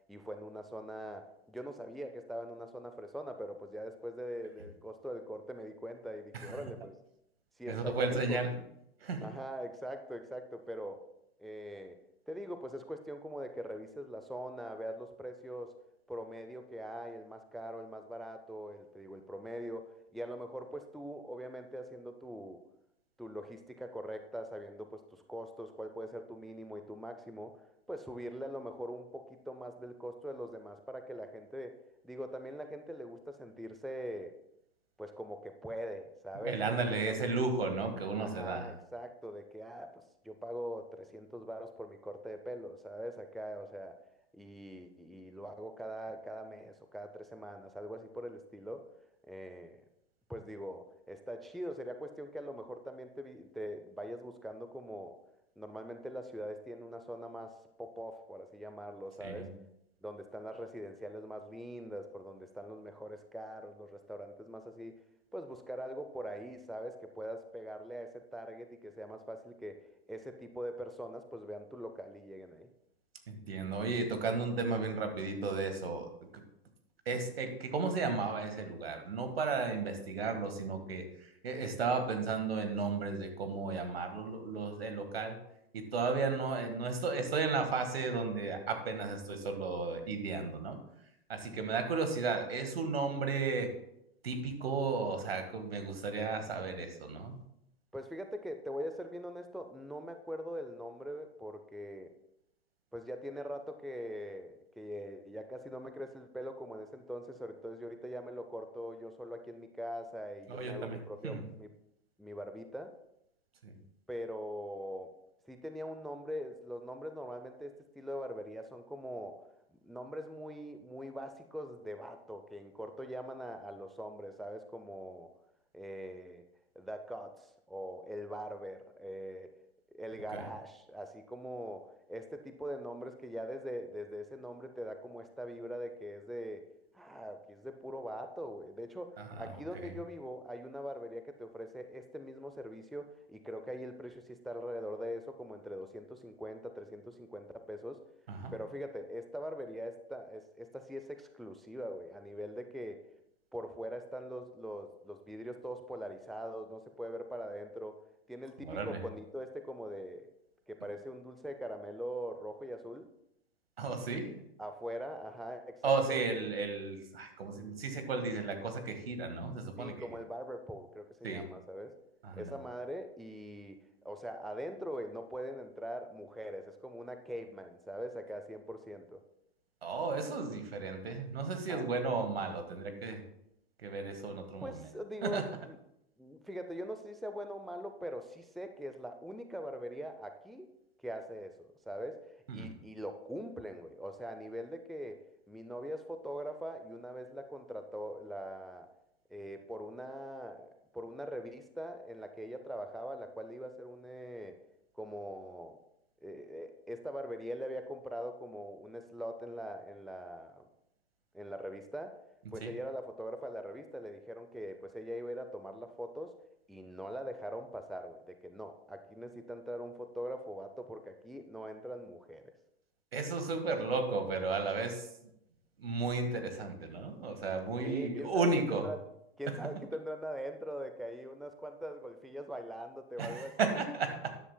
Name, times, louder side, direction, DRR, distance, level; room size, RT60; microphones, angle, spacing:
voice 1, 0.1-6.9 7.6-8.4 9.2-11.0 11.4-12.0 12.3-15.7 16.1-22.6 23.2-27.5 27.9-31.8 32.0-34.3 35.0-37.1 38.2-44.0 44.3-48.9 49.3-49.8 50.3-55.2 55.6-59.5 60.0-65.0 65.3-69.8 70.1-72.7 97.9-102.1 102.9-111.7 112.2-113.0 114.1-115.1 115.5-119.5 119.8-125.3 125.7-126.4 126.8-129.5 129.9-136.7 136.9-148.0 148.5-153.0 153.5-158.0 158.3-160.3 160.7-163.1 164.6-166.2 169.8-172.0 172.3-173.8 174.0-179.2 181.7-181.8 184.6-185.7 186.2-190.7 191.0-192.2 192.5-195.2 195.5-198.9 199.3-204.6 204.9-205.8 206.2-210.6 211.3-212.2 212.5-216.3 216.7-222.4 227.8-229.0 229.4-233.5, equal, ahead, 7 dB, 0.5 m, -42 dB
voice 2, 7.7-8.5 9.0-9.3 36.3-38.7 59.2-59.5 73.3-76.4 77.1-85.4 85.7-90.8 91.3-93.7 94.2-97.4 110.5-111.0 111.2-111.4 113.6-113.7 130.3-130.5 139.2-139.5 139.7-139.9 148.3-148.5 158.6-159.0 163.8-164.3 165.8-170.1 171.2-171.4 172.2-172.5 179.8-183.2 183.8-184.9 185.2-185.4 192.5-192.7 212.6-212.7 223.1-225.3 225.8-228.9 229.5-229.6 233.2-234.3, right 4 dB, 75° right, 6 dB, 1.7 m, -34 dB
13.0 x 10.0 x 2.2 m, 0.79 s
figure-of-eight pair, 105°, 30 cm